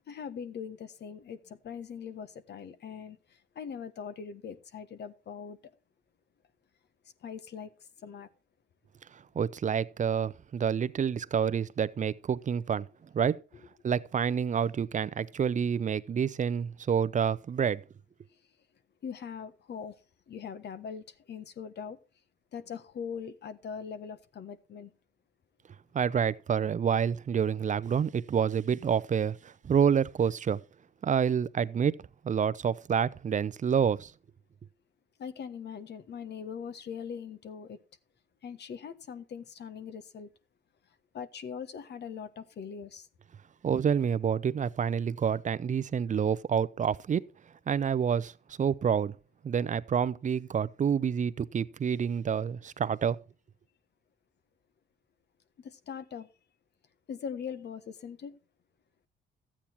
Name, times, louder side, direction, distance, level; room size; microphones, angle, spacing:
voice 1, 0.1-3.2 3.5-5.6 7.2-7.7 8.0-8.3 19.0-19.9 20.3-22.0 22.5-24.9 35.2-37.8 38.4-40.3 41.1-43.1 55.6-56.3 57.1-58.4, left 7 dB, 60° left, 1.3 m, -41 dB
voice 2, 9.4-12.9 13.1-13.4 13.8-17.8 25.9-30.6 31.0-32.0 32.2-34.1 43.6-47.2 47.7-48.3 48.6-49.1 49.4-53.2, right 7 dB, 40° right, 0.6 m, -28 dB
13.5 x 8.7 x 4.4 m
cardioid pair, 90°, 20 cm